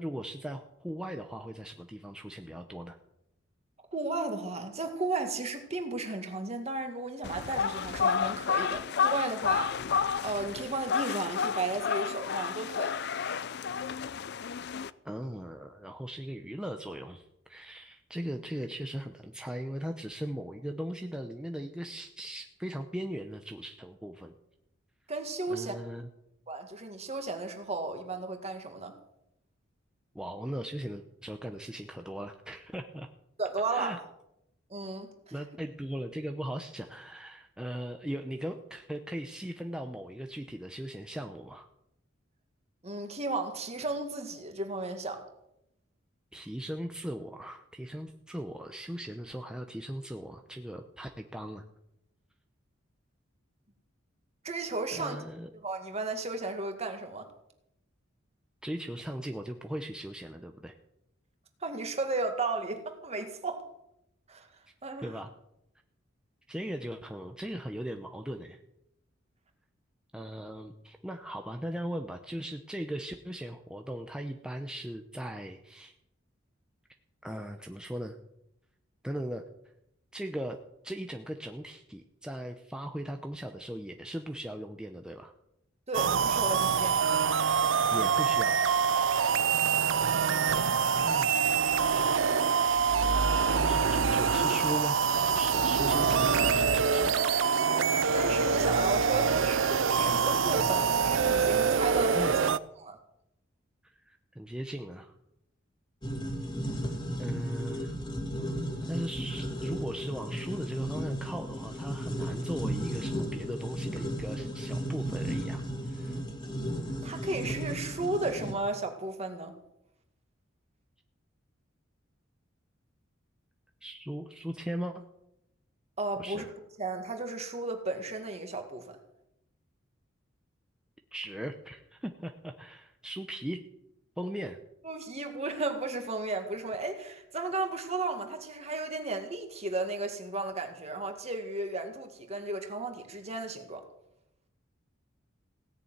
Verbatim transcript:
如果是在户外的话，会在什么地方出现比较多呢？户外的话，在户外其实并不是很常见。当然，如果你想把它带出去，还是完全可以的。户外的话，呃，你可以放在地上，你可以摆在自己手上都可以。嗯，然后是一个娱乐作用。这个这个确实很难猜，因为它只是某一个东西的里面的一个非常边缘的组成部分。跟休闲有嗯，关，就是你休闲的时候一般都会干什么呢？哇，我那休闲的时候干的事情可多了。可多了。嗯，那太多了，这个不好想。呃，有你跟可可以细分到某一个具体的休闲项目吗？嗯，可以往提升自己这方面想。提升自我，提升自我，休闲的时候还要提升自我，这个太刚了。追求上进的呃，时候，你一般在休闲时候会干什么？追求上进，我就不会去休闲了，对不对？啊，你说的有道理，没错。对嗯，吧？这个就很，这个很有点矛盾诶。嗯，那好吧，那这样问吧，就是这个休闲活动，它一般是在，呃，怎么说呢？等等等，这个这一整个整体在发挥它功效的时候，也是不需要用电的，对吧？对，不说了重点。也不需要。是书吗？是书写成的不是，我想要说的是一个部分，你已经猜到很接嗯，近了。很接近了。嗯，但是如果是往书的这个方向靠的话，它很难作为一个什么别的东西的一个小部分而已啊。它可以是书的什么小部分呢？书书签吗？呃，不是不是，钱，它就是书的本身的一个小部分。纸，书皮，封面。书皮不是不是封面，不是封面。哎，咱们刚刚不说到了吗？它其实还有一点点立体的那个形状的感觉，然后介于圆柱体跟这个长方体之间的形状。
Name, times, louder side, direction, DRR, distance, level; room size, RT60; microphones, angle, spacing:
voice 1, 0.0-3.0 15.0-24.3 25.5-26.1 30.1-33.1 33.7-34.0 35.3-41.7 46.3-51.6 54.9-55.5 58.6-60.8 65.0-65.3 66.5-68.6 70.1-75.9 77.2-78.2 79.0-79.4 80.1-80.6 80.8-85.3 87.9-88.7 90.9-91.7 93.6-95.0 95.3-97.2 102.1-102.5 103.8-105.2 107.2-108.0 108.9-116.2 123.8-125.0 126.2-126.5 131.1-133.6 134.2-134.6, equal, 5° right, 4 dB, 0.8 m, -38 dB
voice 2, 3.9-9.8 10.2-13.0 25.1-25.7 26.5-28.9 33.4-34.0 34.7-35.3 42.8-45.3 54.4-55.2 55.6-57.3 61.6-63.6 64.3-64.5 64.8-65.1 85.9-87.0 98.1-102.3 102.8-103.0 117.0-119.5 126.0-126.4 126.8-129.0 134.8-143.8, right 3 dB, 35° right, 6 dB, 2.0 m, -34 dB
sound 1, 7.2-14.9, left 6 dB, 55° left, 0.5 m, -31 dB
sound 2, 85.9-102.6, right 6 dB, 75° right, 0.6 m, -25 dB
sound 3, 106.0-118.5, equal, 25° left, 2.2 m, -35 dB
17.0 x 6.9 x 9.4 m, 0.83 s
head